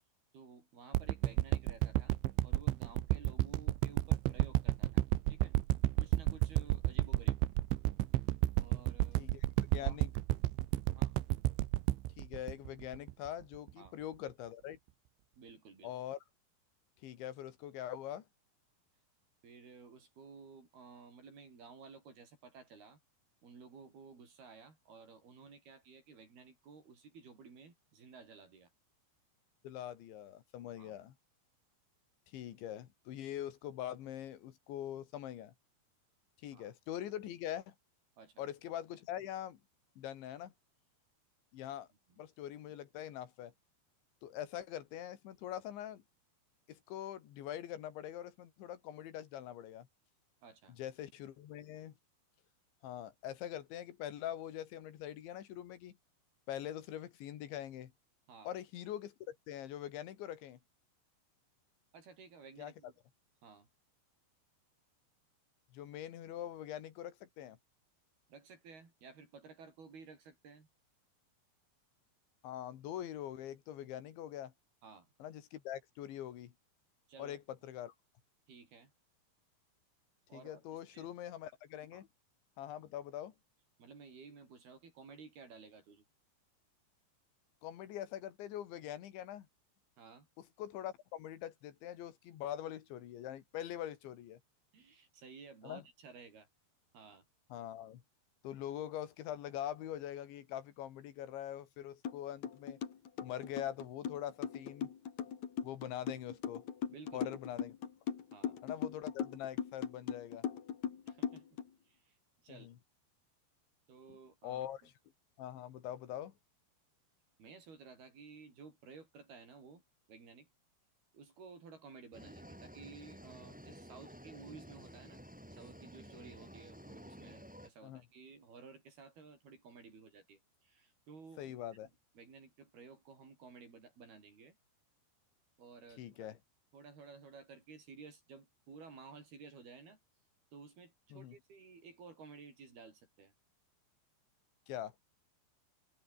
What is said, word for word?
तो वहाँ पर एक वैज्ञानिक रहता था और वो गांव के लोगों के ऊपर प्रयोग करता था, ठीक है, कुछ ना कुछ अजीबोगरीब। और ठीक है, एक हाँ वैज्ञानिक। हाँ ठीक है, एक वैज्ञानिक था जो कि हाँ प्रयोग करता था, राइट? बिल्कुल बिल्कुल। और ठीक है, फिर उसको क्या हुआ? फिर उसको अ, मतलब मैं गांव वालों को जैसे पता चला, उन लोगों को गुस्सा आया और उन्होंने क्या किया कि वैज्ञानिक को उसी की झोपड़ी में जिंदा जला दिया। जला दिया, समझ हाँ गया। ठीक है, तो ये उसको बाद में उसको समझ गया। ठीक है, हाँ। स्टोरी तो ठीक है। अच्छा। और इसके बाद कुछ है या डन है ना यहाँ पर? स्टोरी मुझे लगता है इनफ है। तो ऐसा करते हैं, इसमें थोड़ा सा ना इसको डिवाइड करना पड़ेगा और इसमें थोड़ा कॉमेडी टच डालना पड़ेगा। अच्छा। जैसे शुरू में, हाँ ऐसा करते हैं कि पहला वो जैसे हमने डिसाइड किया ना शुरू में कि पहले तो सिर्फ एक सीन दिखाएंगे। हाँ। और हीरो किसको रखते हैं, जो वैज्ञानिक को रखें? अच्छा ठीक है, क्या वैज्ञानिक ख्याल को। है? हाँ जो मेन हीरो है वो वैज्ञानिक को रख सकते हैं। रख सकते हैं, या फिर पत्रकार को भी रख सकते हैं। हाँ, दो हीरो हो गए, एक तो वैज्ञानिक हो गया, है हाँ। ना, जिसकी बैक स्टोरी होगी। और चलो एक पत्रकार। ठीक है। ठीक और है, तो इसमें शुरू में हम ऐसा करेंगे। हाँ, हाँ हाँ, बताओ बताओ। मतलब मैं यही मैं पूछ रहा हूँ कि कॉमेडी क्या डालेगा तुझे। कॉमेडी ऐसा करते हैं, जो वैज्ञानिक है ना हाँ। उसको थोड़ा सा कॉमेडी टच देते हैं, जो उसकी बाद वाली स्टोरी है, यानी पहले वाली स्टोरी है सही है, है ना? बहुत अच्छा रहेगा। हाँ। हाँ, तो लोगों का उसके साथ लगाव भी हो जाएगा कि ये काफी कॉमेडी कर रहा है, और फिर उसको अंत में मर गया तो वो थोड़ा सा सीन वो बना देंगे उसको, बिल्कुल हॉरर बना देंगे, हाँ। है ना, वो थोड़ा दर्दनाक सा बन जाएगा। चल। हम्म। तो अ, और शु- हाँ हाँ, बताओ बताओ। मैं सोच रहा था कि जो प्रयोग करता है ना वो वैज्ञानिक, उसको थोड़ा कॉमेडी बना देंगे, ताकि अ, जैसे साउथ की मूवीज में होता है ना, साउथ की जो स्टोरी होती है वो उसमें ऐसा हाँ होता है हाँ, कि हॉरर के साथ थोड़ी कॉमेडी भी हो जाती है। तो सही बात है। वैज्ञानिक के प्रयोग को हम कॉमेडी बना बना देंगे। और ठीक थोड़ा है। थोड़ा थोड़ा थोड़ा करके सीरियस, जब पूरा माहौल सीरियस हो जाए ना, तो उसमें हम्म, छोटी सी एक और कॉमेडी चीज डाल सकते हैं। क्या?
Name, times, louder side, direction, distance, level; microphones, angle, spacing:
voice 1, 0.3-2.2 2.4-5.6 6.0-7.5 8.6-9.3 9.7-10.0 11.0-11.2 13.8-14.0 15.4-15.9 19.4-23.0 23.4-28.7 30.8-31.0 36.5-36.7 38.2-38.4 42.1-42.3 50.4-50.8 58.3-58.5 61.9-62.9 63.4-63.7 68.3-70.7 74.8-75.1 77.1-77.4 78.5-78.9 80.3-81.1 81.9-82.0 83.8-86.0 90.0-90.3 94.7-96.5 96.9-97.3 106.1-106.2 106.9-107.4 108.3-108.6 111.1-111.6 111.9-112.2 112.4-112.7 113.9-114.7 117.4-119.8 120.1-120.5 121.1-125.2 125.5-131.5 132.2-134.6 135.6-136.3 136.7-140.0 140.5-143.3, right 5 dB, 60° right, 7.8 m, -55 dB
sound 1, 0.9-13.3 13.7-13.8, right 17 dB, 85° right, 3.4 m, -31 dB
voice 2, 9.7-10.1 10.8-11.0 12.2-14.8 15.8-16.2 17.0-18.3 29.6-31.1 32.3-35.5 36.4-37.8 38.4-39.6 40.0-40.5 41.5-41.9 42.2-43.5 44.2-46.0 46.7-49.9 50.7-51.9 52.8-56.0 56.5-57.9 58.4-60.6 62.6-62.7 65.7-67.6 72.4-74.5 75.2-76.5 77.2-77.9 80.3-82.1 82.6-83.3 87.6-89.5 90.4-94.4 95.6-95.8 97.5-98.0 98.4-102.8 103.2-104.9 105.6-106.7 107.1-107.8 108.6-110.5 112.5-112.8 114.1-114.2 114.4-114.9 115.4-116.3 127.8-128.0 131.4-131.9 136.0-136.4 141.1-141.4 144.7-144.9, left 11 dB, 85° left, 4.4 m, -43 dB
sound 2, 102.1-102.2 102.4-111.6, left 8 dB, 45° left, 3.2 m, -39 dB
sound 3, 122.1-127.7, equal, ahead, 6.4 m, -53 dB
omnidirectional pair, 5.2 m